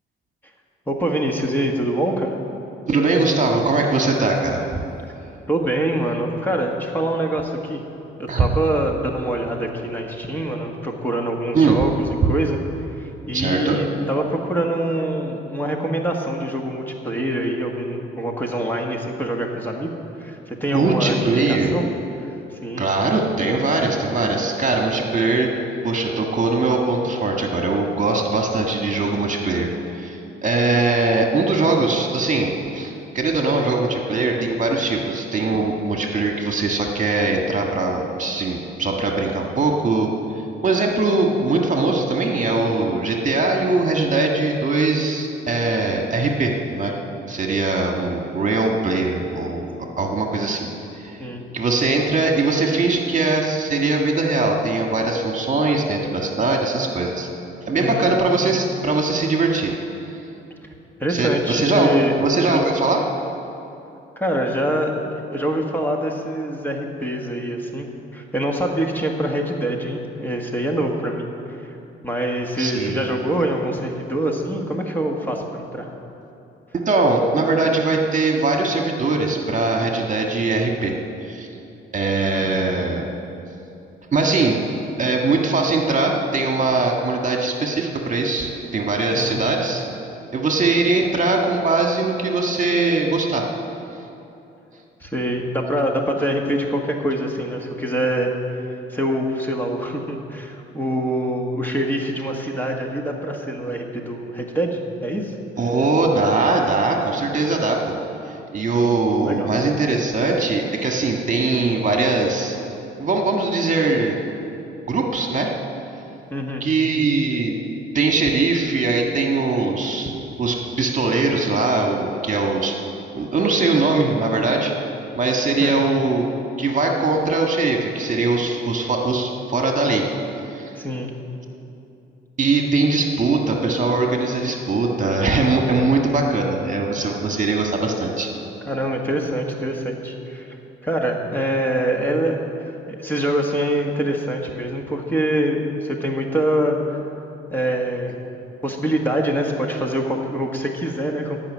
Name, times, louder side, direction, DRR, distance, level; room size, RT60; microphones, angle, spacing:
voice 1, 0.9-2.4 5.5-7.8 8.2-11.9 12.2-12.6 13.0-21.8 22.3-22.9 30.7-30.9 51.2-51.4 57.7-58.2 61.0-62.2 64.1-71.3 71.6-71.7 72.0-75.9 89.1-89.5 95.0-98.3 98.9-105.3 109.2-109.5 116.3-116.6 125.6-125.8 130.7-131.1 138.6-140.6 140.8-147.0 147.5-148.1 148.6-151.4, right 1 dB, 10° left, 1 dB, 1.7 m, -24 dB
voice 2, 2.9-4.6 8.3-8.5 11.5-11.9 13.3-13.8 20.7-21.8 22.8-25.5 25.8-40.1 40.6-47.0 47.3-49.7 50.0-50.7 51.5-57.3 57.7-59.7 61.1-61.9 62.2-63.0 72.6-73.0 76.7-81.0 81.2-81.5 81.9-83.0 84.1-84.6 85.0-89.8 90.3-93.5 105.6-107.9 108.5-112.6 113.0-114.2 114.9-115.5 116.6-117.5 117.9-120.1 120.4-122.8 123.1-124.7 125.1-126.2 126.6-130.1 130.5-130.7 132.4-138.3, right 3 dB, 40° right, 2 dB, 1.6 m, -21 dB
15.0 x 6.0 x 9.9 m, 2.8 s
cardioid pair, 90°, 20 cm